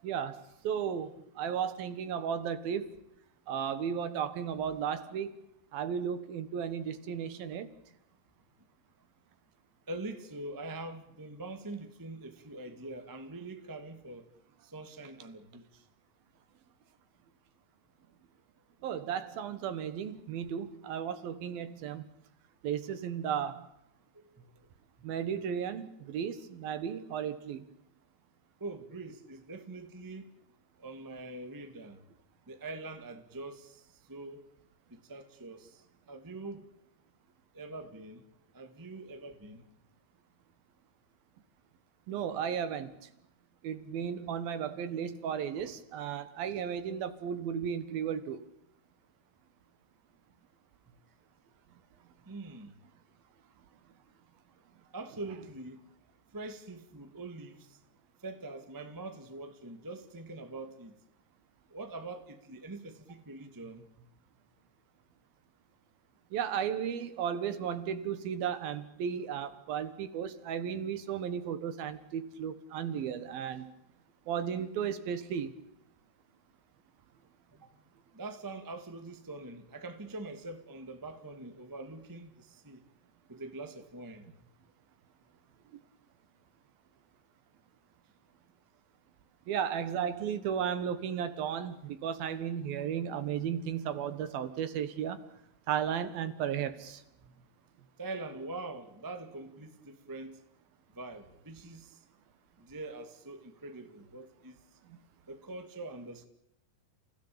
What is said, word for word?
Yeah, so I was thinking about the trip uh, we were talking about last week. Have you looked into any destination yet? A little. I have been bouncing between a few ideas. I'm really craving for sunshine and the beach. Oh, that sounds amazing. Me too. I was looking at some places in the Mediterranean, Greece, maybe, or Italy. Oh, Greece is definitely on my radar. The island are just so picturesque. Have you ever been? Have you ever been? No, I haven't. It's been on my bucket list for ages, and I imagine the food would be incredible too. Hmm. Absolutely. Fresh seafood, olives, fetas. My mouth is watering just thinking about it. What about Italy? Any specific religion? Yeah, I we always wanted to see the empty uh, Palpi coast. I mean, we so many photos and it looked unreal. And Poginto especially. That sounds absolutely stunning. I can picture myself on the balcony overlooking the sea with a glass of wine. Yeah, exactly. Though I'm looking at on because I've been hearing amazing things about the Southeast Asia, Thailand, and perhaps. Thailand, wow, that's a complete different vibe. Beaches there are so incredible, but it's the culture and the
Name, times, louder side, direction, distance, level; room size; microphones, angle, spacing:
voice 1, 0.0-0.4 0.6-2.9 3.5-5.3 5.7-7.7 18.8-22.0 22.6-23.7 25.0-27.6 42.1-42.9 43.6-48.4 66.3-73.7 74.3-75.5 89.5-95.2 95.7-97.0, right 8 dB, 70° right, 3.1 m, -34 dB
voice 2, 9.9-14.3 14.6-15.9 24.1-24.7 28.6-30.3 30.8-32.0 32.5-34.4 34.9-36.7 37.5-38.2 38.5-39.6 45.6-45.8 52.2-52.8 54.9-55.9 56.3-57.8 58.2-61.0 61.7-63.9 77.5-77.7 78.1-82.8 83.3-84.3 97.2-97.4 98.0-100.4 100.9-102.0 102.6-104.6 105.3-106.3, right 2 dB, 15° right, 0.8 m, -44 dB
29.0 x 16.5 x 8.7 m
omnidirectional pair, 4.7 m